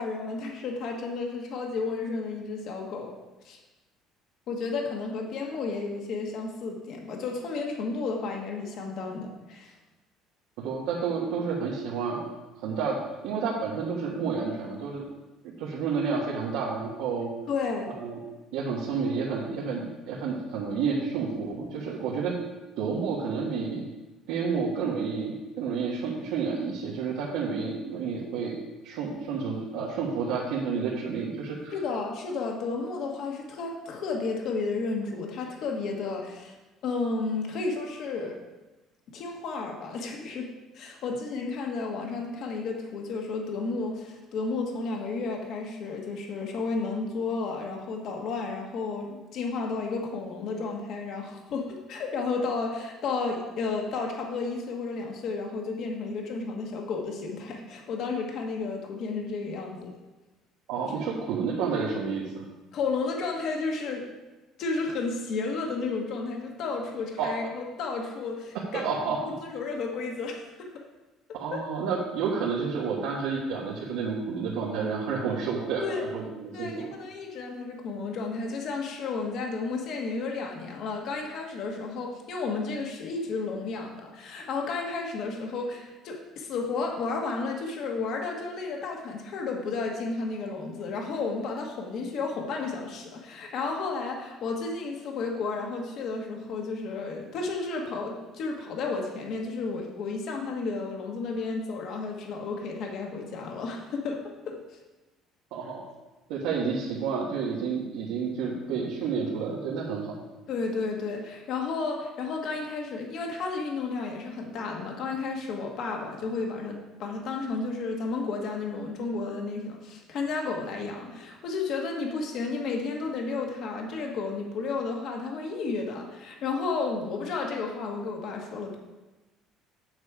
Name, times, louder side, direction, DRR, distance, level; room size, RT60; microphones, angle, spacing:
voice 1, 0.0-3.1 3.4-3.6 4.5-9.7 17.5-17.9 31.7-36.5 36.8-38.4 39.1-40.5 40.7-60.0 62.7-64.0 64.6-69.0 69.2-70.8 71.5-71.6 75.8-76.0 76.5-104.2 104.5-104.8 110.5-128.8, left 4 dB, 50° left, 1 dB, 1.4 m, -32 dB
voice 2, 10.6-12.3 12.6-15.1 15.6-17.3 17.9-18.2 18.5-22.4 22.8-23.9 24.3-28.6 28.8-31.7 60.7-62.5 67.2-67.3 68.7-69.3 71.4-76.9 105.5-105.8 106.3-110.2, right 5 dB, 90° right, -5 dB, 1.5 m, -30 dB
8.1 x 6.8 x 4.9 m, 1.1 s
cardioid pair, 165°, 0 cm